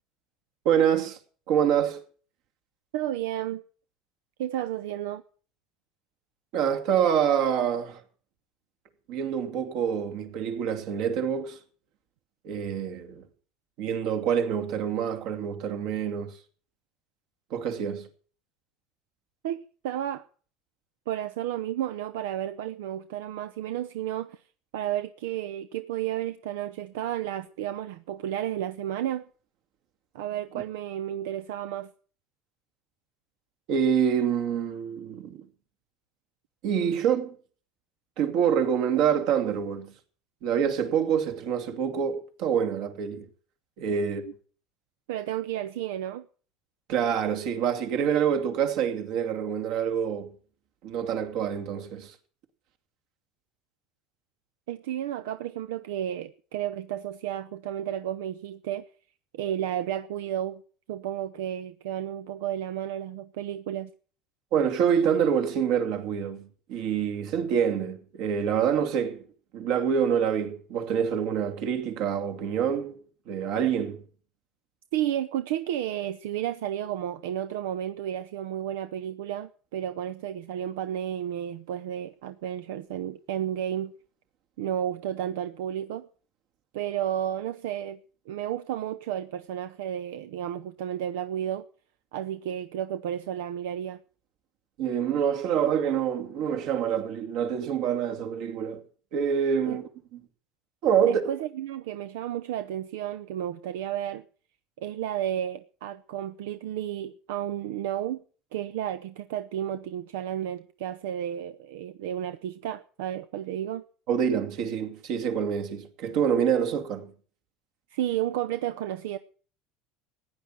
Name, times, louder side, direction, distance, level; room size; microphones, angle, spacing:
voice 1, 0.6-1.2 1.5-2.0 6.5-8.0 9.1-11.6 12.4-13.2 13.8-16.4 17.5-18.1 33.7-35.4 36.6-37.3 38.2-39.9 40.4-43.3 43.8-44.3 46.9-50.3 50.8-52.1 64.5-69.2 69.5-73.0 73.3-74.0 94.8-98.8 99.1-100.2 100.8-101.3 114.1-117.1, right 8 dB, 60° right, 2.6 m, -26 dB
voice 2, 2.9-3.6 4.4-5.2 19.4-20.3 21.1-24.4 24.7-29.3 30.1-31.9 44.0-44.2 45.1-46.3 54.7-58.9 59.3-60.6 60.9-63.9 74.9-83.9 84.6-86.1 86.7-88.0 88.3-91.7 92.1-94.0 99.6-99.8 101.0-104.2 104.8-108.2 108.5-113.8 117.9-119.2, right 11 dB, 90° right, 0.7 m, -32 dB
15.5 x 9.7 x 7.5 m
supercardioid pair, 140°, 0 cm